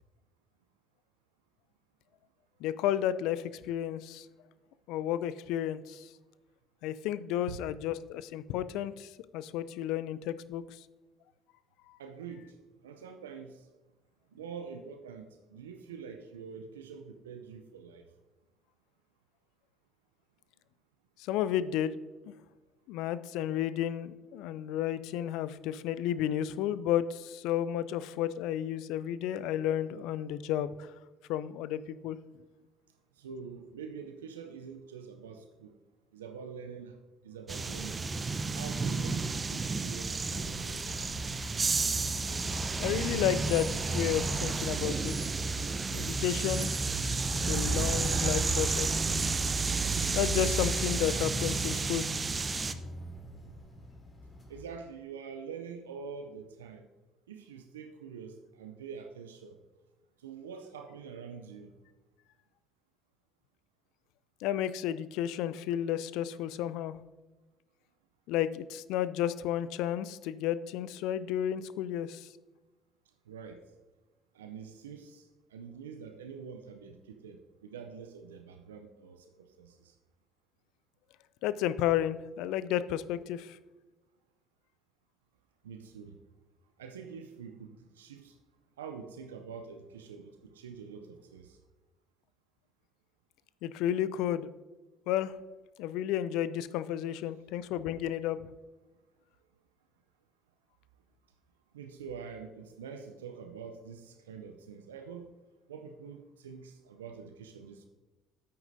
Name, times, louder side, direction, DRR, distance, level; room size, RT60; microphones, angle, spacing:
voice 1, 2.6-4.3 4.9-6.1 6.8-10.6 21.2-21.9 22.3-22.4 22.9-30.9 31.3-32.2 42.8-45.3 45.9-46.7 47.3-49.1 50.1-52.1 64.4-67.0 68.3-72.3 81.4-83.6 93.6-94.5 95.1-95.3 95.8-98.4, left 11 dB, 70° left, 16 dB, 0.4 m, -32 dB
voice 2, 12.0-12.6 12.8-13.7 14.3-18.1 33.1-35.8 36.1-37.0 37.2-38.0 38.5-40.9 52.2-52.3 54.5-56.9 57.3-59.6 60.2-61.7 73.3-73.6 74.3-80.0 85.6-86.2 86.8-88.4 88.8-91.6 101.7-105.3 105.7-107.9, right 6 dB, 85° right, 6 dB, 0.5 m, -45 dB
sound 1, 37.5-52.7, right 4 dB, 30° right, 0.6 m, -31 dB
sound 2, 40.0-54.6, equal, 25° left, 2.8 m, -41 dB
9.4 x 8.8 x 2.6 m, 1.2 s
hypercardioid pair, 55°, 0 cm